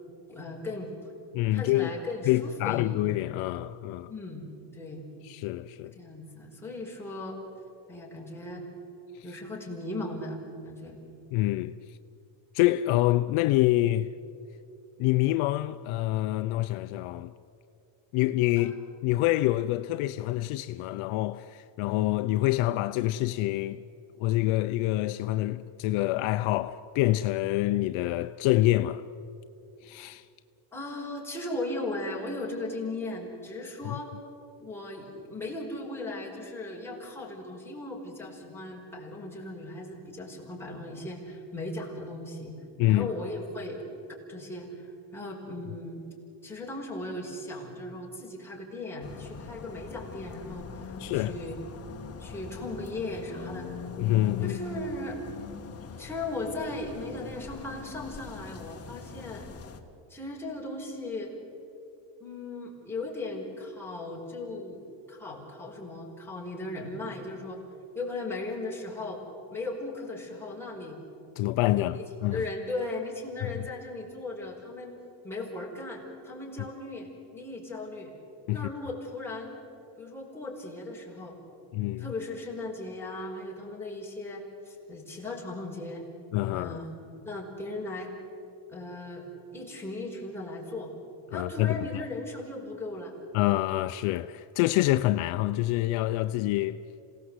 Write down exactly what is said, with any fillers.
呃，更嗯，就看起来更可以舒服打理多一点，嗯嗯，嗯，对，是是，这样子。所以说，哎呀，感觉有时候挺迷茫的感觉。嗯，所以哦，那你你迷茫，呃，那我想一下啊，你你你会有一个特别喜欢的事情吗？然后然后你会想要把这个事情或者一个一个喜欢的这个爱好变成你的正业吗？啊，其实我有哎，我有这个经验，只是说我一没有对未来就是要靠这个东西，因为我比较喜欢摆弄，就是女孩子比较喜欢摆弄一些美甲的东西，然后我嗯也会搞这些，然后嗯，其实当时我有想，就是说我自己开个店，去开一个美甲店，然后是，去去创个业啥的，嗯但哼是其实我在美甲店上班上下来，我发现。其实这个东西，嗯，有一点考就考考什么？考你的人脉，就是说，有可能没人的时候，没有顾客的时候，那你怎么办这样？你请的嗯人，对你请的人在这里坐着，他们没活儿干，他们焦虑，你也焦虑。嗯哼那如果突然，比如说过节的时候，特嗯别是圣诞节呀，还有他们的一些呃其他传统节，嗯哼嗯、那别人来。呃，一群一群的来做，然后嗯，突然你的那怎么办？人手又不够了，呃，是，这个确实很难哈，就是要要自己。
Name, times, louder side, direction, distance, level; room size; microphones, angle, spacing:
voice 1, 0.3-0.9 1.5-2.9 4.1-4.5 4.7-5.0 5.8-7.4 7.9-8.6 9.2-11.0 18.6-18.7 30.7-34.1 34.6-42.6 42.9-43.8 44.3-44.9 45.1-46.0 46.4-51.6 52.2-53.8 54.4-55.2 56.0-59.5 60.1-61.3 62.2-64.8 65.1-67.6 67.9-69.2 69.5-71.0 71.7-72.0 72.3-75.0 75.2-78.1 78.5-79.6 80.0-81.4 82.0-86.0 86.5-86.9 87.2-88.1 88.7-89.3 89.5-90.9 91.3-93.1, left 2 dB, 5° left, 4.9 m, -37 dB
voice 2, 1.3-1.9 2.2-4.1 5.2-5.9 9.1-9.2 11.3-11.7 12.5-14.1 15.0-17.3 18.1-18.7 19.0-23.8 24.2-29.0 29.8-30.2 33.8-34.0 42.8-43.1 51.0-51.3 54.0-54.6 71.4-72.4 78.5-78.7 81.7-82.0 86.3-86.8 91.3-92.0 93.3-97.0, left 16 dB, 80° left, 0.7 m, -26 dB
sound 1, 49.0-59.8, left 5 dB, 30° left, 1.9 m, -42 dB
27.5 x 17.5 x 8.0 m
cardioid pair, 135°, 48 cm